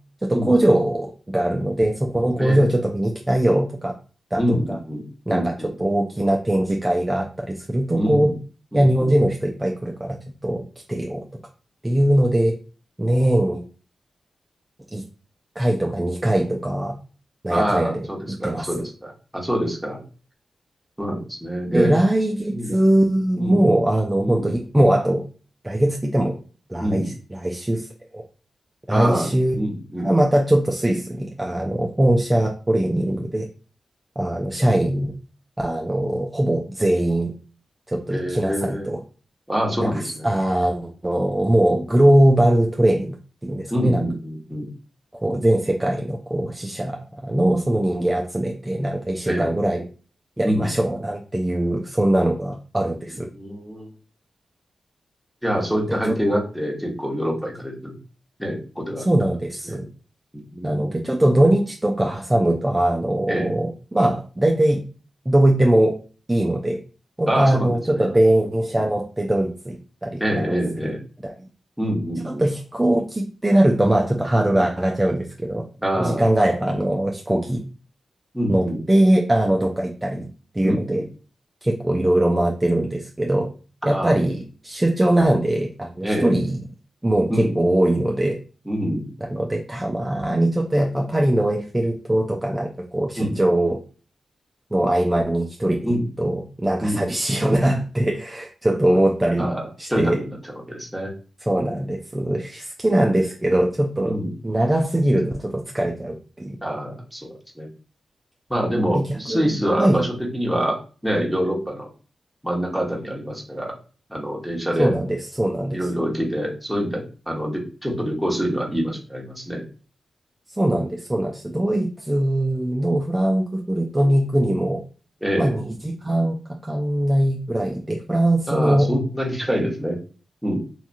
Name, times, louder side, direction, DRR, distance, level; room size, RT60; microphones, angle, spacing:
voice 1, 0.2-3.9 4.3-4.8 5.3-5.5 5.8-8.3 8.7-10.2 10.4-10.6 10.9-11.2 11.8-12.5 13.0-13.6 14.9-15.0 15.6-16.9 17.4-18.8 21.7-25.2 25.6-26.4 26.7-28.2 28.9-29.5 30.0-33.5 34.2-35.1 35.6-37.3 37.9-39.0 39.8-43.1 43.4-44.0 45.2-49.8 50.4-53.3 56.1-56.2 59.1-59.9 60.6-64.8 65.3-66.0 66.3-66.8 67.2-70.6 71.2-71.3 72.2-75.6 76.0-77.6 78.5-80.3 80.5-81.0 81.6-83.5 83.8-86.6 87.0-88.4 89.3-93.8 94.7-99.5 99.8-100.2 101.5-104.2 104.4-106.6 108.9-109.5 109.8-110.0 114.8-115.8 120.5-124.8 125.4-126.4 126.6-128.9, right 1 dB, 20° right, 1 dB, 0.4 m, -21 dB
voice 2, 2.3-2.7 4.4-5.7 7.9-8.3 8.7-9.1 17.5-20.0 21.0-22.0 22.5-22.8 23.4-23.6 24.2-24.5 26.8-27.1 28.9-29.3 29.5-30.1 38.1-38.9 39.5-40.3 43.7-44.7 49.2-49.5 50.4-50.7 53.3-53.9 55.4-58.0 58.4-59.1 59.7-59.8 60.3-61.0 63.3-63.5 67.3-68.0 70.2-71.0 71.8-72.5 74.5-74.6 75.8-76.3 78.3-78.8 80.6-81.0 83.9-84.2 86.0-86.3 87.3-87.6 88.7-89.1 93.2-93.4 95.8-96.0 96.8-97.0 99.4-99.6 99.9-101.1 101.6-101.7 104.0-104.3 106.6-107.7 108.5-111.9 112.4-113.7 114.1-114.9 115.7-119.6 125.2-125.6 128.5-130.0 130.4-130.6, equal, 5° right, -2 dB, 1.0 m, -25 dB
2.7 x 2.3 x 2.5 m, 0.37 s
cardioid pair, 50°, 0 cm